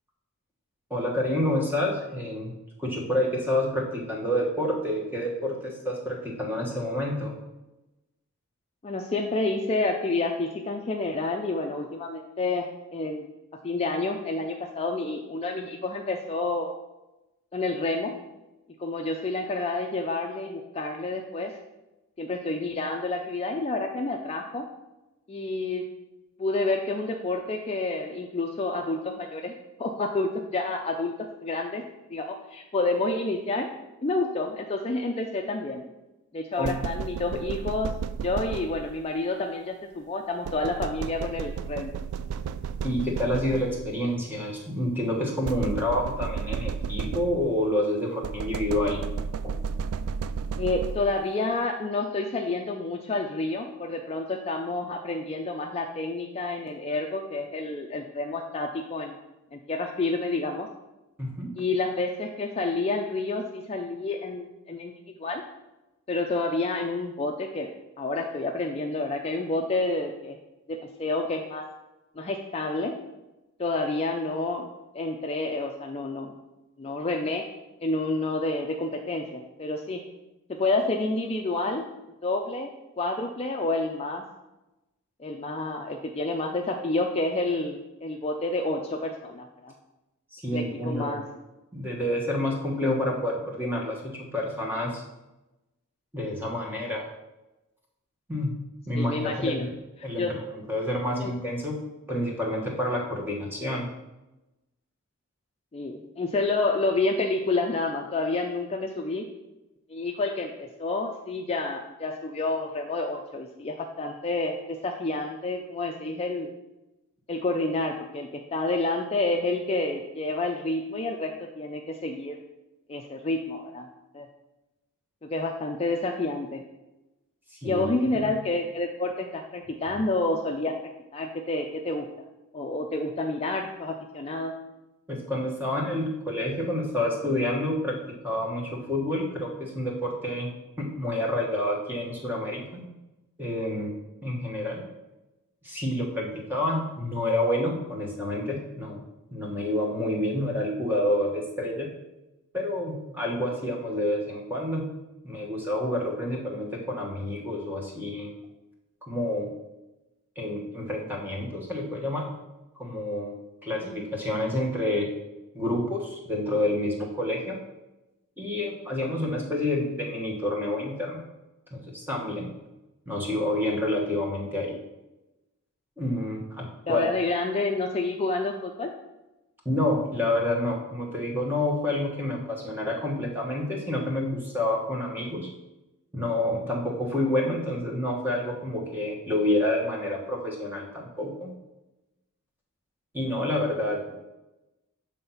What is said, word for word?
Hola Karim, ¿cómo estás? Eh, escuché por ahí que estabas practicando deporte. ¿Qué deporte estás practicando en este momento? Bueno, siempre hice actividad física en general y bueno, últimamente en- a fin de año, el año pasado, mi, uno de mis hijos empezó con el remo y como yo soy la encargada de llevarle y buscarle después, siempre estoy mirando la actividad y la verdad que me atrajo y pude ver que es un deporte que incluso adultos mayores o adultos ya adultos grandes, digamos, podemos iniciar y me gustó. Entonces empecé también. De hecho, ahora ¿Cómo, están mis dos hijos, yo y bueno, mi marido también ya se sumó, estamos toda la familia con el remo. y qué tal ha sido la experiencia? Es- Entiendo que es como un trabajo también en equipo o lo haces de forma individual. Eh, todavía no estoy saliendo mucho al río, por de pronto estamos aprendiendo más la técnica en el ergo, que es el, el remo estático en, en tierra firme, digamos. Ujú. Y las veces que salí al río, sí salí en, en individual, pero todavía en un bote que ahora estoy aprendiendo, ¿verdad? Que hay un bote de, que es de paseo que es más, más estable. Todavía no entré, eh, o sea, no, no, no remé en uno de, de competencia, pero sí, se puede hacer individual, doble, cuádruple o el más, el más, el que tiene más desafíos, que es el, el bote de ocho personas, ¿verdad? Sí, El equipo entiendo. más. De- debe ser más complejo para poder coordinar las ocho personas de esa manera. Mm, Me Sí, me imagino que el, imagino. entre- el Yo, entrenamiento debe ser más en- intenso, principalmente para la coordinación. sí, ese lo, lo vi en películas nada más, todavía nunca me subí. Mi hijo, el que empezó, sí, ya, ya subió a un remo de ocho y sí, es bastante desafiante, como decís, el, el coordinar, porque el que está adelante es el que lleva el ritmo y el resto tiene que seguir ese ritmo, ¿verdad? Entonces, creo que es bastante desafiante. ¿Y a Sí, vos en entiendo. general qué, qué deporte estás practicando o solías practicar? ¿Qué te, qué te gusta? ¿O, o te gusta mirar? ¿Sos aficionado? Pues cuando estaba en el colegio, cuando estaba estudiando, practicaba mucho fútbol. Creo que es un deporte muy arraigado aquí en Sudamérica, em, en general. Sí lo practicaba, no era bueno, honestamente, no, no me iba muy bien, no era el jugador estrella, pero algo hacíamos de vez en cuando. Me gustaba jugarlo principalmente con amigos o así como en enfrentamientos, se le puede llamar, como Mm, clasificaciones entre grupos dentro del mismo colegio y eh, hacíamos una especie de, de mini torneo interno. Entonces también nos iba bien relativamente ahí. Mm, ¿y ahora actual. de grande no seguís jugando fútbol? No, la verdad no. Como te digo, no fue algo que me apasionara completamente, sino que me gustaba con amigos. No, tampoco fui bueno, entonces no fue algo como que lo viera de manera profesional tampoco. Y no, la verdad.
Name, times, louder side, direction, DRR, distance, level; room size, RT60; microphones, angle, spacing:
voice 1, 0.9-2.5 2.8-7.3 36.6-36.8 42.8-49.0 49.4-49.5 61.2-61.5 90.3-91.2 91.7-95.0 96.1-97.1 98.3-98.5 98.9-99.7 100.0-100.3 100.5-101.8 102.1-103.9 127.6-127.9 128.1-128.3 135.1-138.0 138.2-140.5 140.8-142.8 143.4-143.9 144.2-144.8 145.6-149.0 149.3-151.9 152.5-154.9 155.2-158.3 159.1-159.5 160.4-162.3 162.8-163.3 163.6-165.1 165.5-167.6 168.4-171.2 171.7-172.5 173.1-174.7 176.0-177.1 179.6-185.5 186.1-191.5 193.1-194.0, left 1 dB, 10° right, -1 dB, 1.2 m, -28 dB
voice 2, 8.8-13.3 13.6-16.7 17.5-18.1 18.8-21.5 22.2-24.7 25.3-25.9 26.4-29.5 29.8-31.8 32.1-33.7 34.0-35.8 36.3-37.9 38.2-41.9 50.6-59.1 59.5-60.7 61.6-64.9 65.2-65.4 66.1-67.7 68.0-70.4 70.7-71.6 72.2-72.9 73.6-74.7 74.9-76.4 76.8-77.4 77.8-80.0 80.5-81.9 82.2-82.7 83.0-84.2 85.2-89.7 90.5-91.2 98.9-99.6 100.0-100.4 101.2-101.3 105.7-109.2 109.9-116.5 117.3-122.4 122.9-123.8 124.1-124.3 125.2-126.6 127.6-130.7 131.1-132.1 132.5-134.5 163.8-164.1 176.9-178.9, left 2 dB, 25° left, 2 dB, 0.4 m, -29 dB
sound 1, 36.6-39.1 40.4-44.0 45.4-47.6 48.2-51.3, right 6 dB, 70° right, 0.3 m, -33 dB
7.3 x 3.4 x 5.6 m, 0.99 s
head